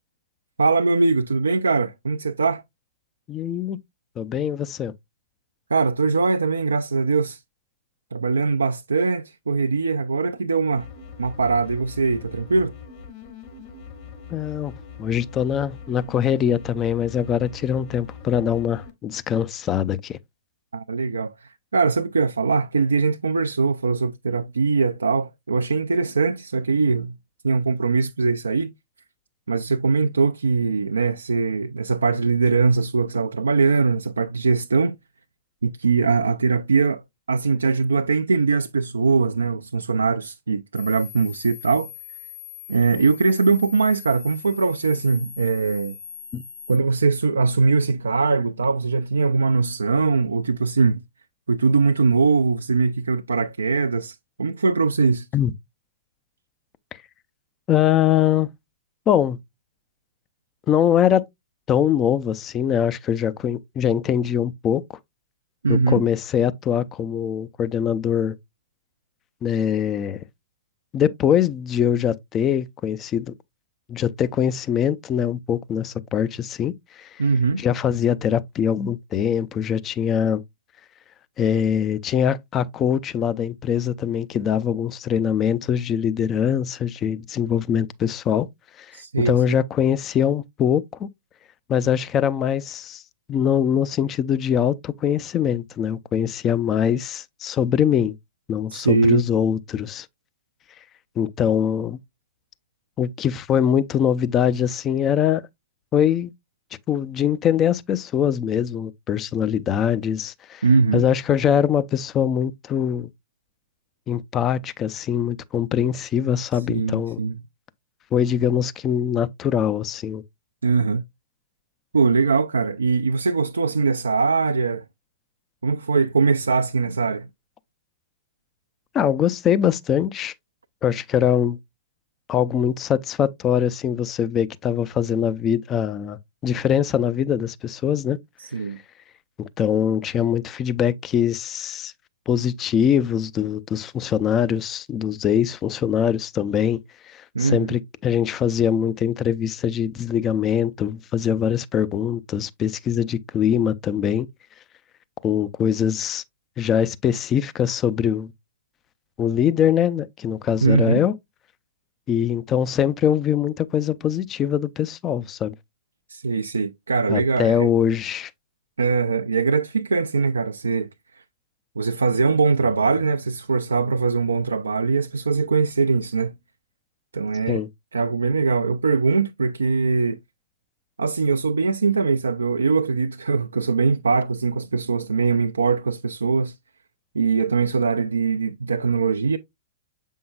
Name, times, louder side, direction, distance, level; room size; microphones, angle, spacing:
voice 1, 0.6-2.6 5.7-7.4 8.1-10.9 11.2-12.7 20.7-27.2 27.4-28.7 29.5-35.0 35.6-37.0 37.3-41.9 42.7-46.0 46.7-51.0 51.5-55.3 65.6-66.0 77.2-77.6 88.9-89.6 98.7-99.2 110.6-111.0 116.7-117.4 120.6-121.0 121.9-124.8 125.6-127.3 138.4-138.8 147.3-147.8 160.6-161.0 166.1-167.7 168.8-170.9 171.1-171.2 171.8-176.3 177.1-177.6 177.9-180.2 181.0-186.5 187.1-189.4, right 4 dB, 85° right, 0.4 m, -21 dB
voice 2, 3.3-3.8 4.2-4.9 14.3-14.7 15.0-20.2 46.3-46.4 55.3-55.5 57.7-58.5 59.1-59.4 60.7-61.3 61.7-64.8 65.7-68.4 69.4-70.2 70.9-73.3 73.9-76.7 77.0-77.1 77.6-80.4 81.4-88.5 88.8-88.9 89.2-91.1 91.7-93.0 93.3-98.1 98.5-100.1 101.2-102.0 103.0-105.4 105.9-106.3 106.9-110.6 110.9-113.1 114.1-117.2 118.1-120.2 128.9-130.3 130.8-131.6 132.3-136.2 136.4-138.2 139.6-141.9 142.3-146.8 147.1-154.3 155.2-156.2 156.6-158.3 159.2-161.1 162.1-165.5 167.1-168.3 177.5-177.7, left 9 dB, 25° left, 0.5 m, -22 dB
sound 1, 10.7-18.9, left 6 dB, 50° left, 2.1 m, -42 dB
sound 2, 40.8-46.8, left 9 dB, 70° left, 1.6 m, -41 dB
7.6 x 5.5 x 2.3 m
hypercardioid pair, 110°, 0 cm